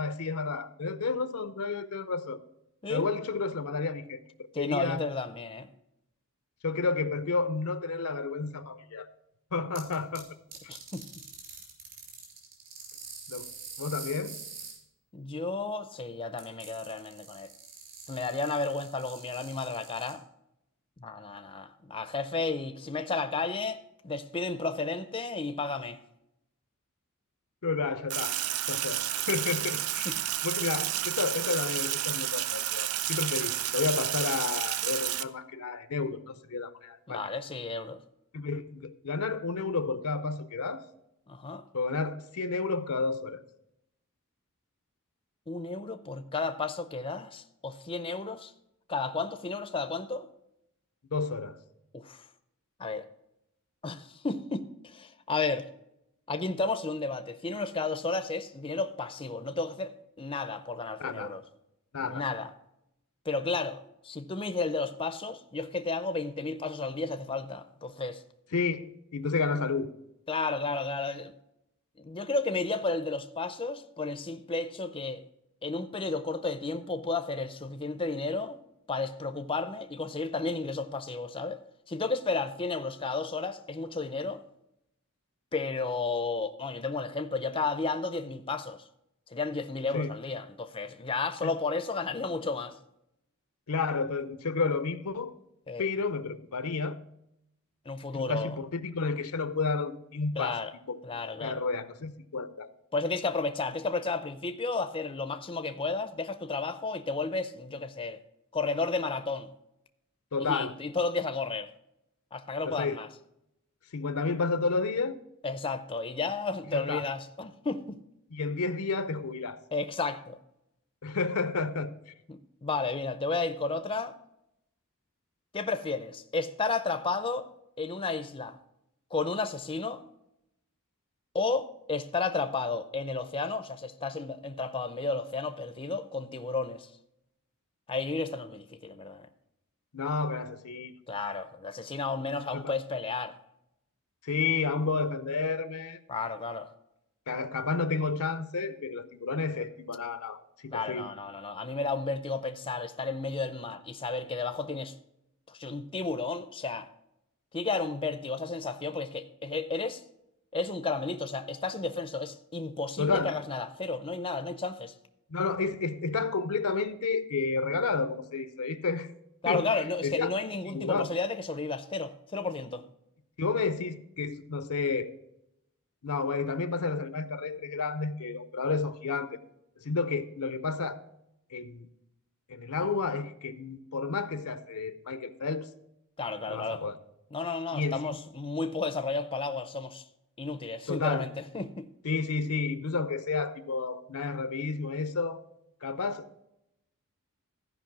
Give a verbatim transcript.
Sí, es verdad. Tienes tienes razón, tienes tienes razón. Pero ¿Mm? igual yo creo que se lo mandaría a mi jefe. Sí, no, yo te también, ¿eh? Yo creo que prefiero no tener la vergüenza familiar. ¿Vos también? Yo, sí, ya también me quedo realmente con él. Me daría una vergüenza luego mirar a mi madre a la cara. Nada, nada, nada. Al jefe, y si me echa a la calle, despido improcedente y págame. No, nada, ya está. Porque mira, esto, esto también esto es muy importante. ¿Qué preferís? Te voy a pasar a, voy a preguntar más que nada en euros, ¿no? Sería la moneda. Vale, vale, sí, euros. ¿Ganar un euro por cada paso que das? Ajá. O ganar cien euros cada dos horas. ¿Un euro por cada paso que das? ¿O cien euros? ¿Cada cuánto? ¿cien euros cada cuánto? Dos horas. Uf. A ver. A ver. Aquí entramos en un debate. cien euros cada dos horas es dinero pasivo. No tengo que hacer nada por ganar cien euros. Nada. Nada. Pero claro, si tú me dices el de los pasos, yo es que te hago veinte mil pasos al día si hace falta. Entonces... Sí, y entonces ganas salud. Claro, claro, claro. Yo creo que me iría por el de los pasos por el simple hecho que en un periodo corto de tiempo puedo hacer el suficiente dinero para despreocuparme y conseguir también ingresos pasivos, ¿sabes? Si tengo que esperar cien euros cada dos horas, es mucho dinero, pero... Bueno, yo tengo el ejemplo, yo cada día ando diez mil pasos. Serían diez mil euros sí. al día. Entonces, ya solo por eso ganaría mucho más. Claro, yo creo lo mismo, eh. pero me preocuparía en un futuro. Un caso hipotético en el que ya no pueda dar ni un paso, claro, tipo, claro, claro. rueda, no sé si cuenta. Por eso tienes que aprovechar, tienes que aprovechar al principio, hacer lo máximo que puedas, dejas tu trabajo y te vuelves, yo qué sé, corredor de maratón. Total. Y, y todos los días a correr, hasta que no puedas más. cincuenta mil pasos todos los días. Exacto, y ya y te ya olvidas. Y en diez días te jubilás. Exacto. Vale, mira, te voy a ir con otra. ¿Qué prefieres? ¿Estar atrapado en una isla con un asesino o estar atrapado en el océano? O sea, si estás atrapado en medio del océano perdido con tiburones. Ahí vivir está no es muy difícil, en verdad, ¿eh? No, con el asesino. Claro, el asesino aún menos aún puedes pelear. Sí, aún puedo defenderme. Claro, claro. Capaz no tengo chance, pero los tiburones es tipo, no, no. Sí, claro, no, no, no, no. A mí me da un vértigo pensar estar en medio del mar y saber que debajo tienes pues, un tiburón. O sea, tiene que dar un vértigo esa sensación, porque es que eres, eres un caramelito. O sea, estás indefenso. Es imposible Total. que hagas nada. Cero. No hay nada, no hay chances. No, no, es, es, estás completamente eh, regalado, como se dice, ¿viste? Claro, claro. No, es que no hay ningún tipo de posibilidad de que sobrevivas. Cero. Cero por ciento. Si vos me decís que, no sé... No, güey, también pasa en los animales terrestres grandes que los predadores son gigantes. Siento que lo que pasa en, en el agua es que por más que se hace Michael Phelps... Claro, claro, no claro. No, no, no, estamos el... muy poco desarrollados para el agua, somos inútiles, sinceramente. Sí, sí, sí, incluso aunque sea tipo nada rapidísimo eso, capaz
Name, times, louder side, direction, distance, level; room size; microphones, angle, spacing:
voice 1, 0.0-2.4 2.9-5.0 6.6-9.1 9.5-10.3 10.6-10.7 13.3-13.5 13.8-14.4 27.6-28.4 28.7-30.1 30.4-37.2 38.3-40.9 41.7-43.4 51.1-51.6 61.0-61.4 61.9-62.2 68.5-69.9 89.9-90.1 91.4-91.5 93.7-95.3 95.8-97.0 98.1-100.6 100.9-101.0 101.4-102.7 110.3-110.7 112.7-113.0 113.9-115.2 116.7-117.0 118.3-119.6 121.0-122.1 139.9-140.9 142.5-142.7 144.2-146.0 147.3-151.1 163.0-163.3 165.3-169.1 169.5-171.1 173.4-175.1 176.0-179.4 179.8-181.0 181.5-181.9 182.5-185.7 186.5-187.0 187.7-188.2 190.9-191.3 192.0-195.4 195.8-196.3, left 4 dB, 80° left, 0.7 m, -31 dB
voice 2, 4.5-5.7 10.7-11.0 15.1-17.5 18.1-20.2 21.0-26.0 30.0-30.1 37.1-38.0 41.3-41.6 45.5-48.5 48.9-50.3 51.9-52.2 52.8-53.1 53.8-55.7 56.3-61.4 62.0-62.5 63.3-68.2 70.3-71.3 72.0-75.2 75.6-78.6 78.9-81.6 81.9-84.4 85.5-88.8 89.3-92.8 95.7-95.9 97.9-98.6 100.4-100.7 101.0-101.6 102.9-108.2 108.5-109.5 110.4-111.7 112.3-113.1 115.4-118.0 119.7-120.4 122.3-124.2 125.5-127.5 127.8-128.6 129.1-130.0 131.3-136.9 137.9-139.3 141.1-143.4 146.1-146.7 149.5-149.6 150.7-154.9 155.5-156.9 157.5-160.0 160.5-164.9 169.4-172.8 186.2-186.8 187.3-190.0 190.4-191.9, left 3 dB, 25° left, 0.5 m, -32 dB
sound 1, 9.7-10.2 10.5-14.8 16.4-20.1, right 5 dB, 55° right, 4.0 m, -45 dB
Sink (filling or washing), 28.1-35.2, right 12 dB, 75° right, 0.5 m, -31 dB
14.5 x 5.3 x 6.0 m
head